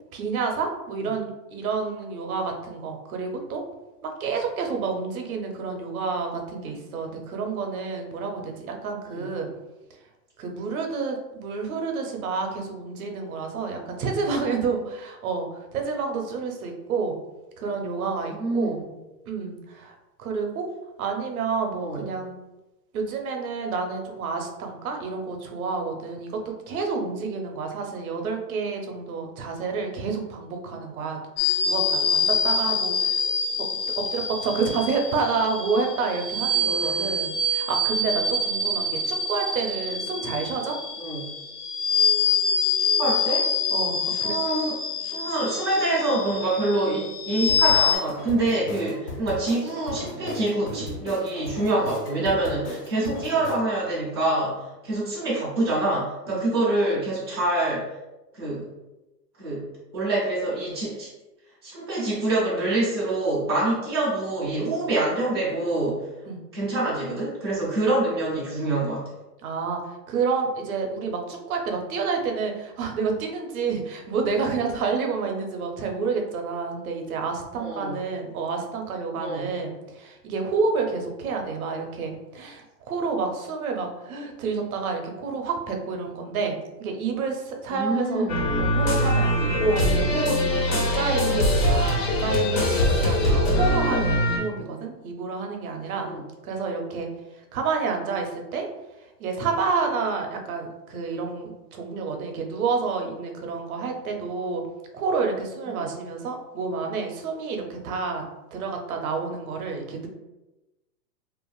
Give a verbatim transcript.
비냐사 뭐 이런 이런 요가 같은 거 그리고 또 막 계속 계속 막 움직이는 그런 요가 같은 게 있어. 근데 그런 거는 뭐라고 해야 되지? 약간 그 그 물 흐르듯 물 흐르듯이 막 계속 움직이는 거라서 약간 체지방에도 어 체지방도 줄일 수 있고 그런 요가가 음. 있고 음 그리고 아니면 뭐 어. 그냥 요즘에는 나는 좀 아시탄가 이런 거 좋아하거든. 이것도 계속 움직이는 거야. 사실 여덟 개 정도 자세를 계속 반복하는 거야. 누웠다가 앉았다가 뭐 엎- 엎드려 뻗쳐 그 자세 했다가 뭐 했다 이렇게 하는 거거든. 아 근데 나 또 궁금한 게 축구할 때는 숨 잘 쉬어져? 어. 축구할 때? 어 그래. 숨, 숨을, 숨에 대해서 뭔가 별로 이- 인식하지 않은 것 같아. 근데 그 뭔가 지구, 심폐지구력이 중요한 것 같아. 왜냐면은 계속 뛰어다녀야 되니까 계속 숨이 가쁘잖아. 그러니까 그거를 계속 잘, 그, 그, 원래 그래서 이 지, 지- 심폐지구력을 늘릴수록 많이 뛰어도 이 호흡이 안정되고 응. 괜찮아지거든? 그래서 그런 능력이 중요한 것 같아. 아, 그럼 이제 우리 막 축구할 때 막 뛰어다닐 때는 아, 내가 뛰는지 뭐 내가 그냥 달리고만 있는지 막 잘 모르겠잖아. 근데 이제 어, 아스탕가는 어 아스탕가 어, 요가는 이게 호흡을 계속 해야 돼. 막 이렇게 코로 막 숨을 막 들이셨다가 이렇게 코로 확 뱉고 이런 건데 이게 입을 사- 사용해서 음, 어, 호흡하면 안 되고 이게 호흡이 가짜의 호흡이야. 가짜의 호흡이 아니라 코로 하는 호흡이거든. 입으로 하는 게 아니라 음, 그래서 이렇게 가만히 앉아 있을 때 이게 사바나 약간 그 이런 종류거든. 이렇게 누워서 있는 그런 거 할 때도 코로 이렇게 숨을 음. 마시면서 몸 안에 숨이 이렇게 다 들어갔다 나오는 거를 이렇게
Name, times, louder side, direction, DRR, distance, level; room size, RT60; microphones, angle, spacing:
voice 1, 0.1-3.6 4.2-9.5 10.4-17.2 17.6-18.8 19.3-20.7 21.0-22.3 22.9-33.2 34.0-40.8 43.7-44.4 56.3-56.4 66.3-66.4 69.4-88.3 88.6-96.1 96.4-97.1 97.5-98.7 99.2-104.6 104.9-108.2 108.5-110.1, right 4 dB, 60° right, 2 dB, 0.7 m, -29 dB
voice 2, 18.4-18.9 21.8-22.1 36.5-37.1 41.0-41.2 43.0-43.5 44.1-44.7 45.0-57.8 58.3-58.7 59.4-59.7 59.9-61.1 61.6-66.1 66.5-69.0 77.6-78.0 79.2-79.5 87.7-88.4 90.9-91.0 94.5-94.7 96.0-96.2 105.8-105.9, right 2 dB, 20° right, -9 dB, 0.4 m, -26 dB
sound 1, 31.4-48.0, left 4 dB, 45° left, 0.6 m, -26 dB
sound 2, 47.5-53.5, left 2 dB, 65° left, 1.2 m, -37 dB
The Edge, 88.3-94.4, left 1 dB, 85° left, 1.2 m, -22 dB
2.8 x 2.5 x 2.3 m, 1.0 s
hypercardioid pair, 155°, 49 cm